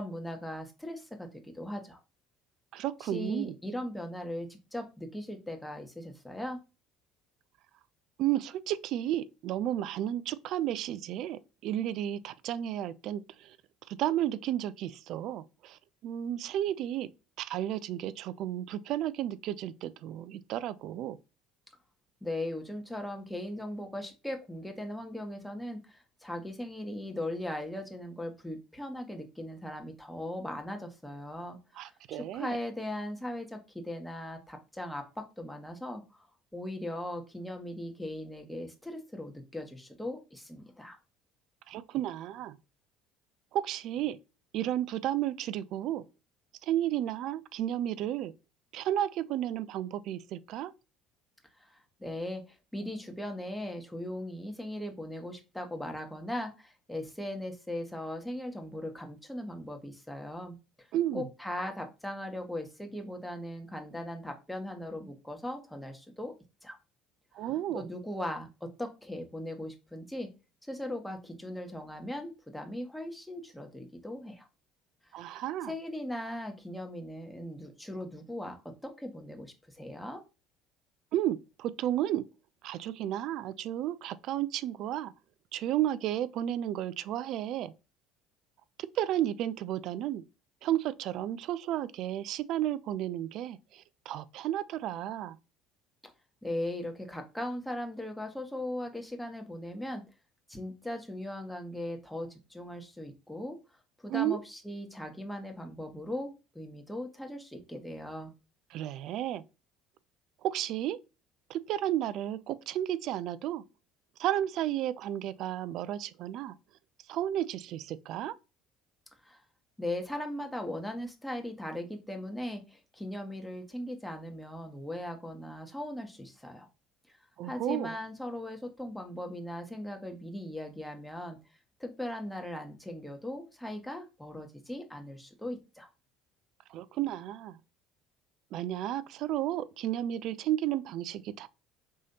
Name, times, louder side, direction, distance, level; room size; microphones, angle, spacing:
voice 1, 0.0-2.0 3.0-6.6 22.2-36.3 36.5-41.0 51.6-52.4 52.7-60.9 61.1-66.3 66.6-66.8 67.4-70.3 70.6-74.5 75.7-78.6 78.8-80.2 96.4-100.0 100.5-103.6 104.0-108.3 119.2-119.4 119.8-126.7 127.1-127.2 127.4-131.4 131.8-135.9, left 1 dB, 5° left, 1.3 m, -39 dB
voice 2, 2.7-3.5 8.2-13.6 13.9-17.1 17.4-21.2 31.8-32.6 41.7-42.6 43.5-44.2 44.5-46.0 46.6-48.3 48.7-50.7 60.9-61.3 67.3-67.9 75.1-75.7 81.1-82.2 82.6-85.1 85.5-87.7 88.9-90.2 90.6-95.4 104.1-104.4 108.7-109.4 110.4-111.0 111.5-113.6 114.2-116.5 117.1-118.3 127.4-127.9 136.7-137.6 138.5-141.5, right 12 dB, 60° right, 0.3 m, -32 dB
5.3 x 3.2 x 2.7 m
hypercardioid pair, 60°, 0 cm